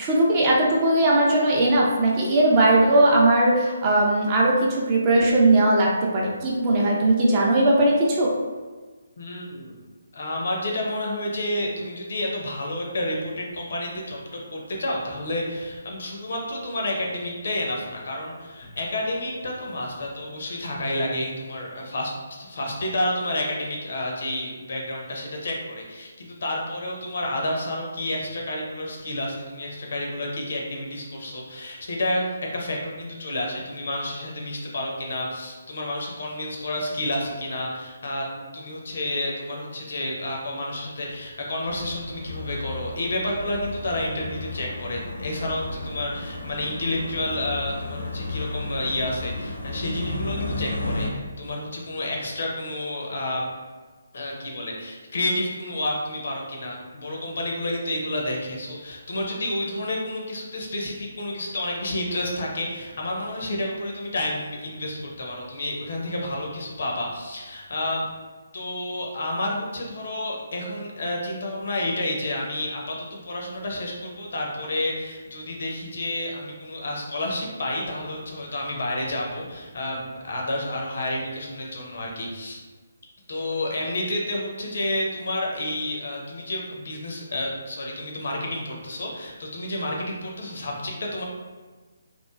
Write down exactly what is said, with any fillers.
শুধু কি এতটুকুই আমার জন্য এনাফ? নাকি এর বাইরেও আমার আম আরো কিছু প্রিপারেশন নেওয়া লাগতে পারে? কি মনে হয়? তুমি কি জানো এই ব্যাপারে কিছু? হুম, আমার যেটা মনে হয় যে তুমি যদি এত ভালো একটা রেপুটেড কোম্পানিতে জবটা করতে চাও তাহলে আম, শুধুমাত্র তোমার একাডেমিকটাই এনাফ না। কারণ একাডেমিকটা তো মাস্টটা তো অবশ্যই থাকাই লাগে। তোমার ফার্স্ট ফার্স্টে তারা তোমার একাডেমিক যে ব্যাকগ্রাউন্ডটা সেটা চেক করে, কিন্তু তারপরেও তোমার আদার্স আরো কি এক্সট্রা কারিকুলার স্কিল আছে, তুমি এক্সট্রা কারিকুলার কি কি অ্যাক্টিভিটিস করছো, সেটা একটা ফ্যাক্টর কিন্তু চলে আসে। তুমি মানুষের সাথে মিশতে পারো কিনা, তোমার মানুষকে কনভিন্স করার স্কিল আছে কিনা, আহ, তুমি হচ্ছে তোমার হচ্ছে যে আহ, মানুষের সাথে কনভারসেশন তুমি কিভাবে করো, এই ব্যাপারগুলো কিন্তু তারা ইন্টারভিউতে চেক করে। এছাড়াও হচ্ছে তোমার মানে ইন্টেলেকচুয়াল তোমার হচ্ছে কিরকম আহ, ইয়ে আছে, আহ, সেই জিনিসগুলো কিন্তু চেক করে। তোমার হচ্ছে কোনো এক্সট্রা কোনো আহ, আহ, কি বলে ক্রিয়েটিভ কোনো ওয়ার্ক তুমি পারো কিনা, বড় কোম্পানিগুলো কিন্তু এগুলো দেখে। সো তোমার যদি ওই ধরনের কোনো কিছুতে স্পেসিফিক কোনো কিছুতে অনেক বেশি ইন্টারেস্ট থাকে, আমার মনে হয় সেটার উপরে তুমি টাইম ইনভেস্ট করতে পারো, তুমি ওখান থেকে ভালো কিছু পাবা। আহ, তো আমার হচ্ছে ধরো এখন চিন্তা ভাবনা এটাই যে আমি আপাতত পড়াশোনাটা শেষ করব, তারপরে যদি দেখি যে আমি কোনো স্কলারশিপ পাই তাহলে হচ্ছে হয়তো আমি বাইরে যাব আদার্স আর হায়ার এডুকেশনের জন্য আর কি। তো এমনিতে হচ্ছে যে তোমার এই আহ, তুমি যে বিজনেস, সরি তুমি তো মার্কেটিং পড়তেছো, তো তুমি যে মার্কেটিং পড়তেছো সাবজেক্টটা তোমার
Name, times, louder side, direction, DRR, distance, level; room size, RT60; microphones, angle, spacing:
voice 1, 0.0-8.3, right 1 dB, 25° right, -3 dB, 0.4 m, -19 dB
voice 2, 9.2-9.7 10.1-32.2 32.5-53.4 54.1-68.0 68.5-82.6 83.3-91.2, left 1 dB, 50° left, -1 dB, 0.5 m, -30 dB
Quiet Street Truck Passes By, 41.7-51.1, left 2 dB, 85° left, 0.7 m, -33 dB
3.0 x 2.1 x 2.3 m, 1.3 s
figure-of-eight pair, 140°, 0 cm